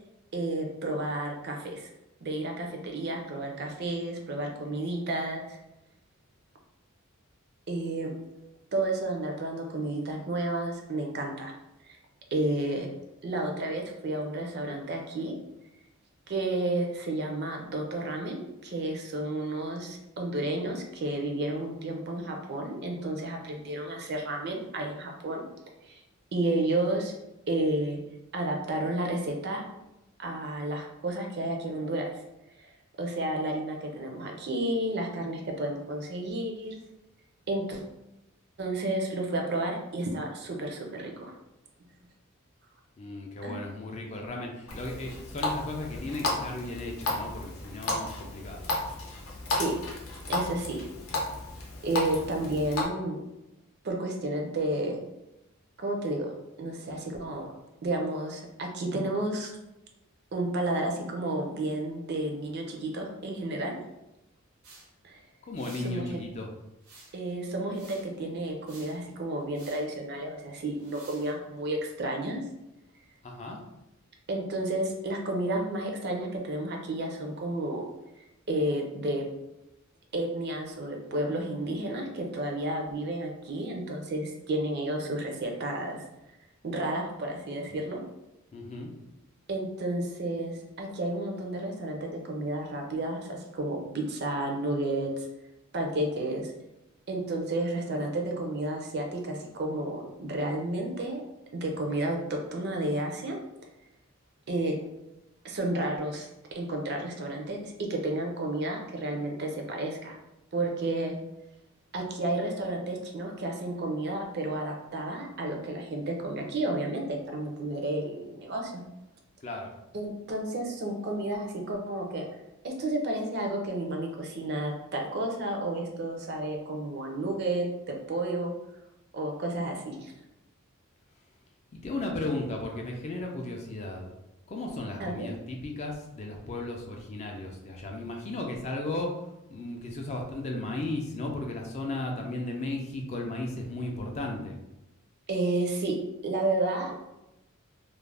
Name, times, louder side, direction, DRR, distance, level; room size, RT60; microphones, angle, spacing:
voice 1, 0.3-1.9 2.2-5.6 7.7-8.1 8.7-11.5 11.8-12.0 12.3-12.9 13.2-15.4 16.3-25.4 25.8-26.0 26.3-27.1 27.5-28.0 28.3-29.6 30.2-32.1 32.5-32.7 33.0-36.7 37.5-37.8 38.6-41.3 43.4-43.6 49.6-49.8 50.3-50.8 51.8-53.2 53.8-55.0 55.8-56.3 56.6-57.5 57.8-59.5 60.3-63.8 65.0-65.2 65.8-66.2 67.1-72.4 74.3-77.9 78.5-79.2 80.1-86.1 86.6-88.0 89.5-95.3 95.7-96.5 97.1-101.2 101.5-103.4 104.5-104.7 105.4-110.2 110.5-111.1 111.9-118.8 119.9-122.2 122.6-128.5 129.1-130.1 135.0-135.3 145.3-146.0 146.2-146.9, right 1 dB, 50° right, 2 dB, 0.4 m, -31 dB
voice 2, 43.0-48.7 65.4-66.5 73.2-73.6 88.5-88.9 119.4-119.7 131.7-134.1 134.5-144.6, left 2 dB, 30° left, 1 dB, 0.3 m, -35 dB
Water tap faucet, 44.7-52.8, left 2 dB, 75° left, 0.6 m, -33 dB
Hard Sweeping, 64.6-64.9 65.6-66.0 66.8-67.3 67.7-68.1 68.7-69.0 69.5-69.9 70.8-71.3, right 3 dB, 90° right, 0.7 m, -52 dB
2.4 x 2.0 x 3.2 m, 0.92 s
head